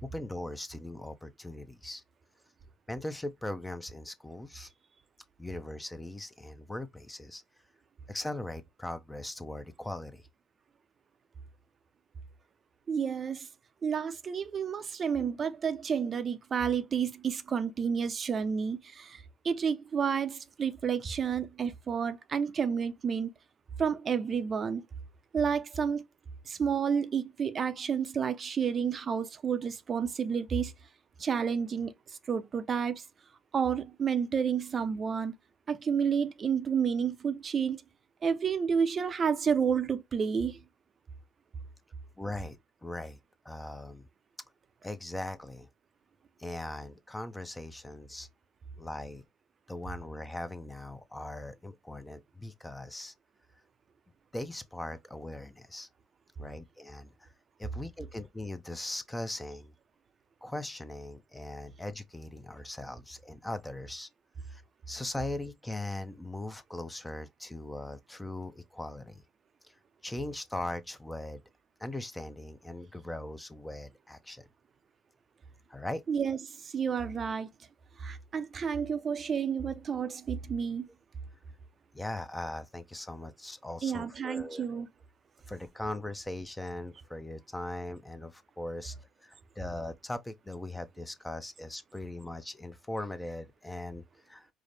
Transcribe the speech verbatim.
open doors to new opportunities. Mentorship programs in schools, universities, and workplaces accelerate progress toward equality. Yes, lastly, we must remember that gender equality is continuous journey. It requires reflection, effort, and commitment from everyone. Like some small equi- actions like sharing household responsibilities, challenging stereotypes, or mentoring someone accumulate into meaningful change. Every individual has a role to play. Right, right. Um, exactly. And conversations like the one we're having now are important because they spark awareness, right? And if we can continue discussing, questioning, and educating ourselves and others, society can move closer to uh, true equality. Change starts with understanding and grows with action. All right? Yes, you are right. And thank you for sharing your thoughts with me. Yeah, uh, thank you so much also Yeah, thank for you. for the conversation, for your time, and of course, the topic that we have discussed is pretty much informative and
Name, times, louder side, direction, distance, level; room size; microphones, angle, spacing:
voice 1, 0.0-2.0 2.9-4.7 5.4-7.4 8.1-10.2 42.2-43.2 43.4-44.1 44.8-45.7 46.4-48.3 48.8-49.2 49.7-53.1 54.3-55.9 56.4-57.3 57.6-59.7 60.4-64.1 64.5-64.6 64.9-69.2 69.6-69.7 70.0-71.4 71.8-74.5 75.7-76.0 81.9-84.7 85.5-94.5, left 1 dB, 10° left, 0.6 m, -40 dB
voice 2, 12.9-13.5 13.8-23.3 23.8-24.9 25.3-26.0 26.5-30.7 31.2-33.0 33.5-35.3 35.7-37.8 38.2-40.6 76.1-77.5 78.0-80.9 83.8-84.9, right 7 dB, 40° right, 0.5 m, -30 dB
4.7 x 2.1 x 3.2 m
hypercardioid pair, 55°, 0 cm